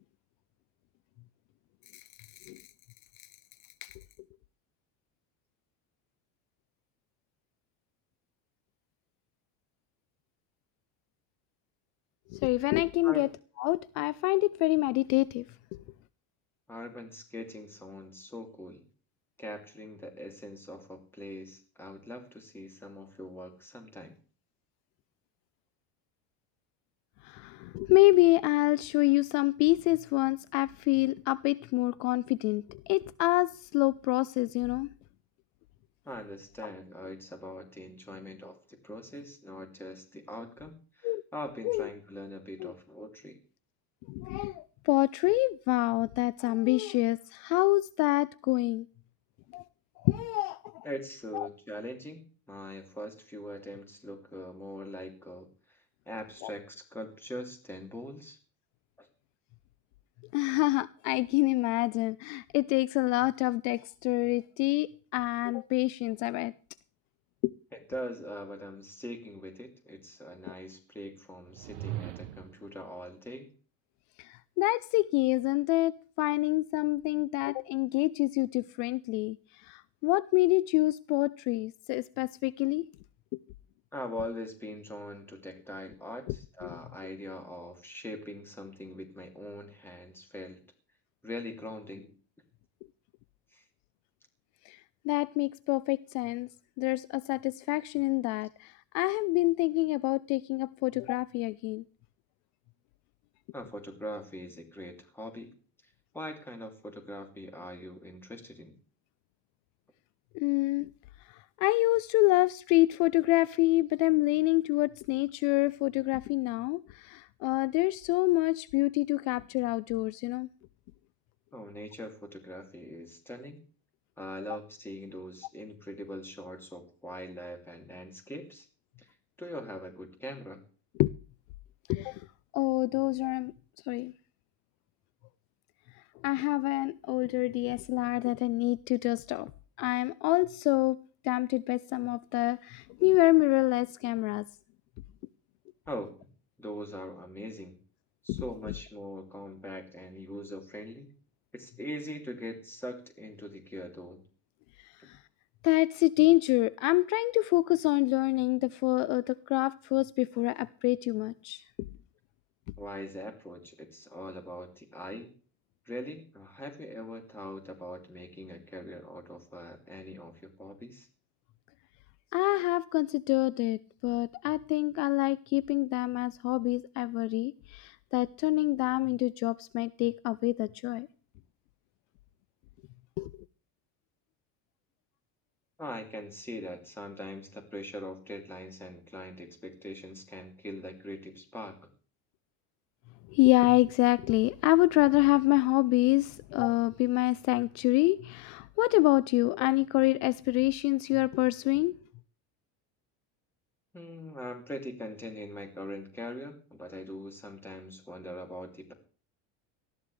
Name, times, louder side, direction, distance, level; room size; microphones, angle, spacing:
voice 1, 1.9-2.7 3.2-3.3 3.8-4.0 12.3-13.3 13.6-15.5 27.2-34.9 41.0-41.2 41.6-41.9 42.6-42.7 44.1-48.9 49.5-49.6 50.0-50.9 51.3-51.5 56.4-56.5 60.3-66.5 67.4-67.5 70.5-70.6 74.2-82.9 86.6-86.8 94.7-96.5 96.8-101.8 110.3-110.9 111.3-120.5 131.0-131.1 131.9-132.3 132.5-133.5 133.9-134.1 136.2-139.5 139.8-144.4 148.3-148.7 154.8-155.2 155.6-161.9 172.3-181.1 183.2-183.3 193.3-202.0, left 21 dB, 55° left, 0.5 m, -27 dB
voice 2, 16.7-18.8 19.4-24.2 36.0-43.4 50.8-55.8 56.1-58.4 59.0-59.1 67.7-73.5 83.9-90.6 91.2-92.1 93.5-93.6 103.5-105.5 106.1-108.7 121.5-123.6 124.2-128.7 129.0-129.1 129.4-130.6 145.9-146.1 146.6-147.8 148.2-151.1 151.5-154.2 155.0-155.1 162.8-165.3 165.9-171.1 185.8-191.8 203.9-208.9, left 1 dB, 5° left, 2.9 m, -42 dB
sound 1, 71.5-72.7, right 15 dB, 85° right, 0.9 m, -39 dB
19.0 x 13.5 x 3.3 m
cardioid pair, 160°, 33 cm